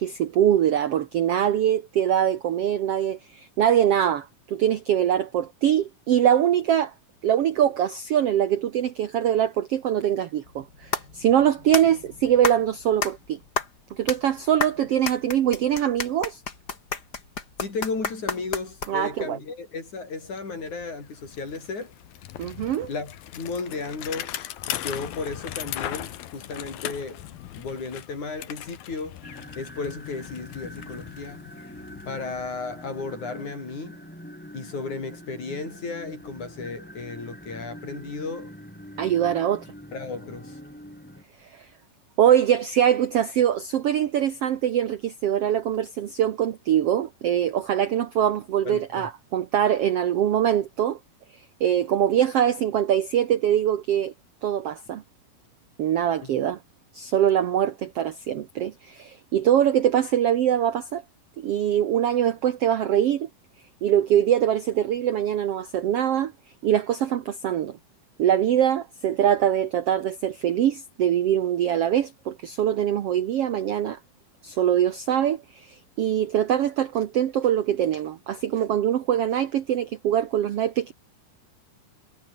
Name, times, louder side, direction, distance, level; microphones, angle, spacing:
voice 1, 0.0-6.9 7.2-13.4 13.9-16.4 18.9-19.4 22.4-22.9 39.0-39.7 41.5-41.6 42.2-51.0 51.6-54.1 54.4-55.0 55.8-56.6 56.9-61.0 61.4-63.3 63.8-66.3 66.6-67.8 68.2-74.0 74.4-80.9, right 10 dB, 80° right, 1.3 m, -23 dB
sound 1, 10.4-19.2, left 4 dB, 30° left, 2.8 m, -32 dB
voice 2, 17.6-21.9 22.9-24.4 24.7-27.2 27.6-29.2 29.6-31.4 32.1-34.0 34.5-38.5 39.9-40.6 48.7-49.1 56.2-56.3, left 4 dB, 50° left, 7.6 m, -34 dB
Bicycle, 19.9-20.0 20.2-33.2, left 13 dB, 75° left, 3.2 m, -39 dB
sound 2, 29.2-41.2, equal, ahead, 5.2 m, -44 dB
omnidirectional pair, 4.3 m